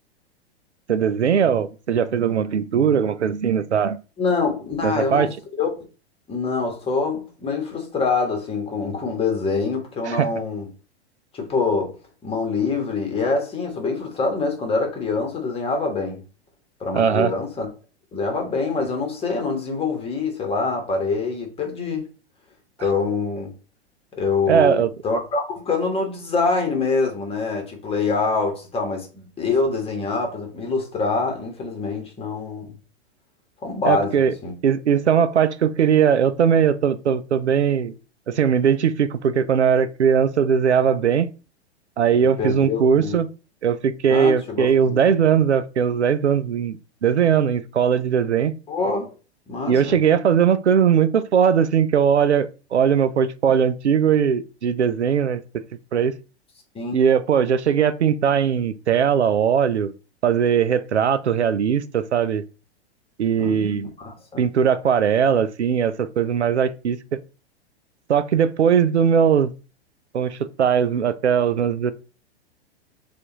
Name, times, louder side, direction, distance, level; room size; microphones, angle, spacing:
voice 1, 0.9-4.0 4.8-5.4 10.0-10.3 16.9-17.3 24.5-24.9 33.8-34.3 34.6-37.9 38.3-41.3 42.0-43.3 43.6-48.5 49.7-55.4 55.9-56.1 56.9-59.9 60.2-62.4 63.2-63.9 64.4-67.0 68.1-69.5 70.1-71.9, right 7 dB, 85° right, 0.5 m, -19 dB
voice 2, 4.2-5.3 5.6-5.7 6.3-10.7 11.3-11.9 12.2-16.2 16.8-17.7 18.1-22.1 22.8-23.5 24.2-32.7 33.6-34.1 34.4-34.5 42.4-43.1 44.1-45.0 48.7-49.1 49.5-49.9 56.7-57.0 63.4-64.4, left 4 dB, 15° left, 1.4 m, -25 dB
6.8 x 2.6 x 2.9 m
figure-of-eight pair, 105°, 33 cm